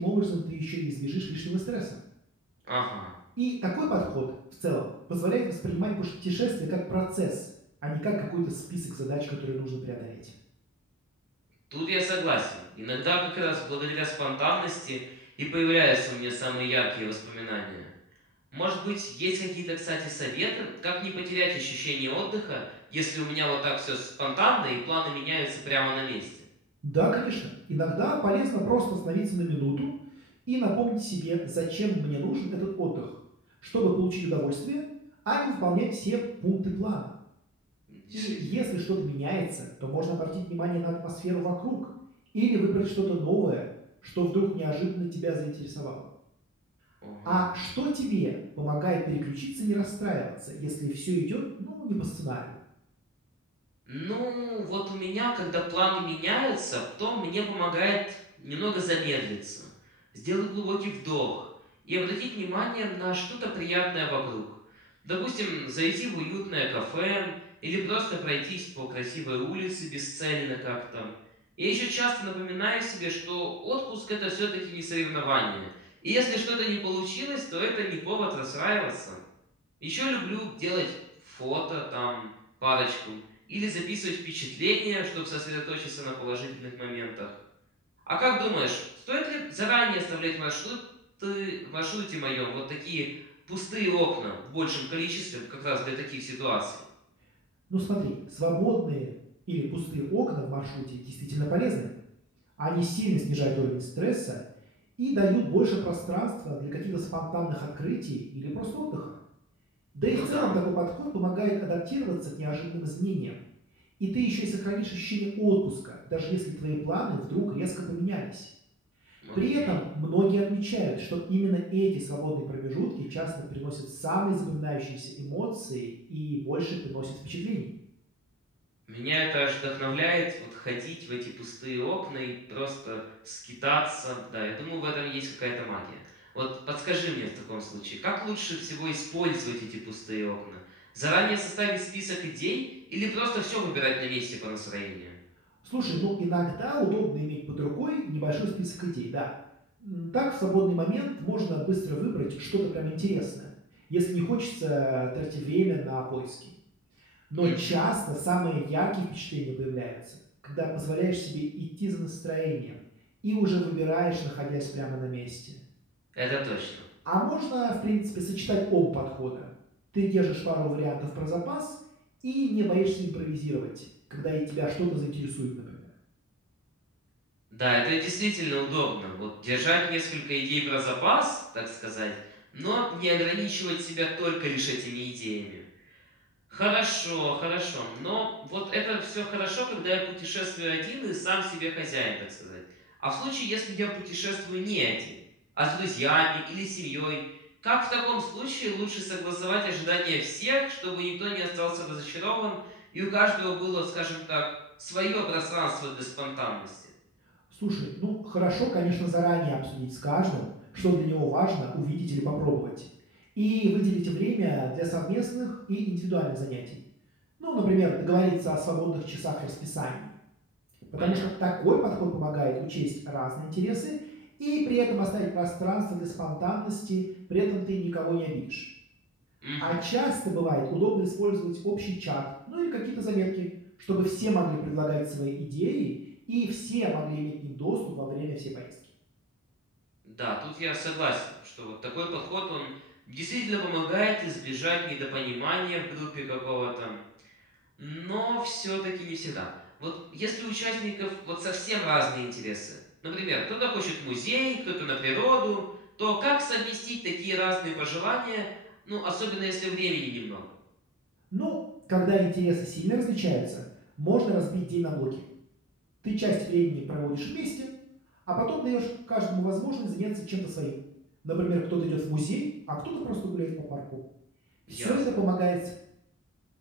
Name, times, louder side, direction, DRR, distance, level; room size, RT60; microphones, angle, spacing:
voice 1, 0.0-1.9 3.4-4.2 4.6-7.5 7.8-10.3 26.8-27.4 27.7-29.9 30.5-33.1 33.7-34.8 35.3-37.1 38.1-41.8 42.3-43.7 44.1-46.1 47.2-52.5 97.7-99.1 99.5-101.9 102.6-104.4 105.0-109.1 109.9-113.4 114.0-118.5 119.3-127.7 145.6-149.3 149.8-153.5 153.9-156.5 157.3-160.0 160.4-162.8 163.2-165.4 167.0-169.5 169.9-171.7 172.2-173.8 174.1-175.8 207.6-210.5 210.7-212.9 213.4-216.8 217.4-220.1 221.0-223.9 224.4-227.0 227.3-228.7 229.6-232.2 232.5-233.5 233.9-235.9 236.3-238.7 261.3-261.6 261.9-263.6 264.0-265.2 266.0-267.7 268.3-270.8 271.2-272.8 273.0-274.0 274.7-275.7, right 2 dB, 65° right, -6 dB, 0.6 m, -29 dB
voice 2, 2.7-3.1 11.7-17.9 18.5-22.6 22.9-26.3 37.9-38.6 47.0-47.4 53.9-59.6 60.1-61.5 61.9-64.4 65.0-67.3 67.6-71.1 71.6-79.2 79.8-80.9 81.3-82.3 82.6-83.2 83.5-87.3 88.1-88.8 89.1-90.8 91.2-93.0 93.5-96.7 110.1-110.5 119.2-119.7 128.9-133.0 133.2-135.8 136.3-142.6 142.9-145.1 157.4-157.8 166.2-166.8 177.5-185.6 186.5-192.6 193.0-195.1 195.6-197.2 197.6-204.4 204.8-206.8 221.0-221.3 229.4-229.8 240.1-242.7 243.1-247.0 247.8-249.5 249.8-252.7 253.0-255.6 256.0-258.4 258.9-260.4 274.7-275.0, right 1 dB, 45° right, -4 dB, 0.9 m, -30 dB
3.4 x 2.8 x 2.4 m, 0.74 s
head